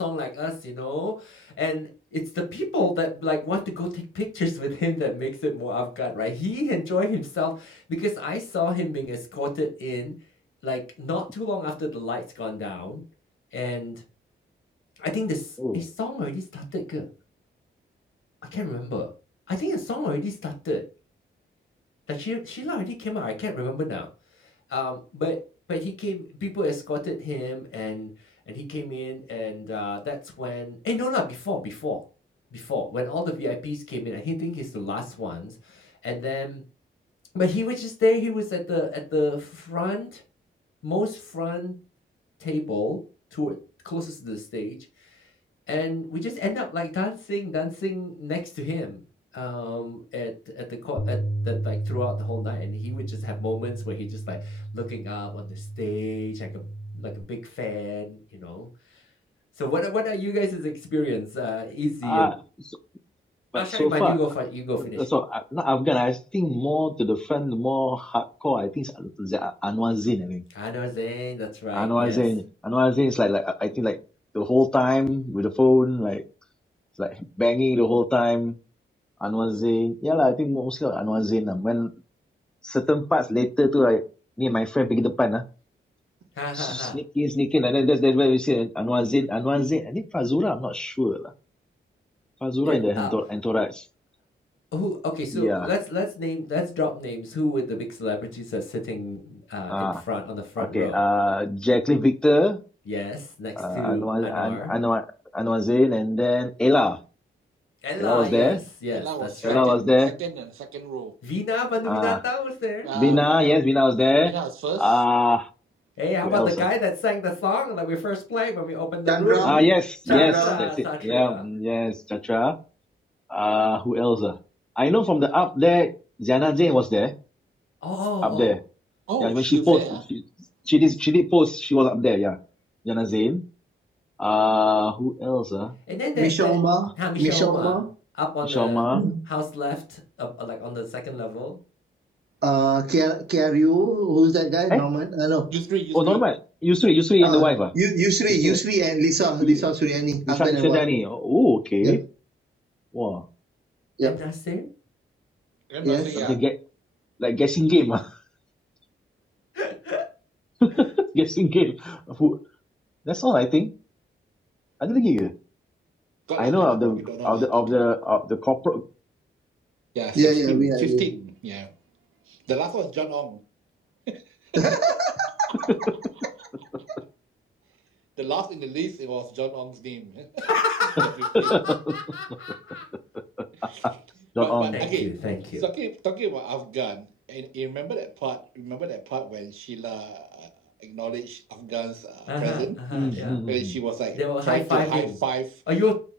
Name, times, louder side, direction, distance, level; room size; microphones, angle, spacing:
voice 1, 0.0-10.1 10.6-13.0 13.5-14.0 15.0-17.0 18.5-19.1 19.5-20.8 22.1-24.1 24.7-25.4 25.7-28.1 28.5-32.0 32.5-36.6 37.3-40.2 40.8-41.8 42.4-43.0 43.3-43.6 43.8-44.8 45.7-49.0 49.3-51.2 51.4-56.7 56.9-58.7 59.6-62.3 63.5-65.0 70.5-72.2 86.4-87.0 92.7-93.1 94.7-101.0 102.9-104.7 107.8-109.6 111.2-112.9 116.0-119.6 120.1-121.4 127.8-128.6 135.9-136.6 137.0-137.7 138.2-138.9 139.3-141.6 154.0-154.7 159.5-160.0 180.4-182.8 184.7-185.6 192.3-193.4 194.1-195.1 195.7-195.9, left 2 dB, 70° left, 1.1 m, -28 dB
Bass guitar, 51.0-57.2, right 2 dB, 45° left, 0.7 m, -32 dB
voice 2, 62.0-62.3 63.5-64.2 64.9-70.5 71.7-74.0 74.3-76.2 77.0-78.6 79.2-81.9 82.6-84.0 84.4-85.4 86.5-91.3 92.4-93.8 95.3-95.7 99.7-100.0 100.6-102.6 103.6-105.0 105.3-107.0 108.0-108.6 109.4-110.1 111.8-112.2 112.9-114.3 114.8-115.5 116.2-116.5 119.4-120.3 120.6-120.7 121.0-122.5 123.3-124.4 124.8-125.9 126.2-127.1 128.2-128.6 129.2-129.8 130.1-130.2 130.7-132.4 132.8-133.4 134.2-135.7 138.4-139.0 144.7-144.8 145.9-146.3 146.6-147.7 148.4-148.6 149.4-149.6 150.3-152.0 152.9-153.3 156.2-156.5 157.2-158.1 160.6-162.4 163.1-163.7 164.8-165.3 166.4-168.2 168.5-168.8 175.7-175.8 181.5-181.6 184.4-184.8 192.9-193.7, left 1 dB, 5° left, 0.4 m, -22 dB
voice 3, 108.9-109.9 110.2-111.1 112.8-113.6 114.2-114.9 129.1-130.0 145.5-146.2 155.7-156.4 166.3-167.5 169.9-171.7 172.3-173.4 174.1-174.2 174.5-174.6 178.2-180.4 181.4-181.5 183.7-183.8 184.4-185.1 185.6-190.5 190.8-195.6, right 7 dB, 80° right, 0.5 m, -30 dB
voice 4, 119.1-119.5 120.1-120.6 136.2-136.9 137.2-137.8 138.9-139.2 142.4-145.4 147.2-147.5 147.7-150.8 151.8-152.0 154.0-154.1 155.8-156.0 170.1-171.0 174.6-175.1 175.4-175.5, right 3 dB, 50° right, 0.9 m, -21 dB
3.7 x 2.0 x 3.6 m
cardioid pair, 50°, 21 cm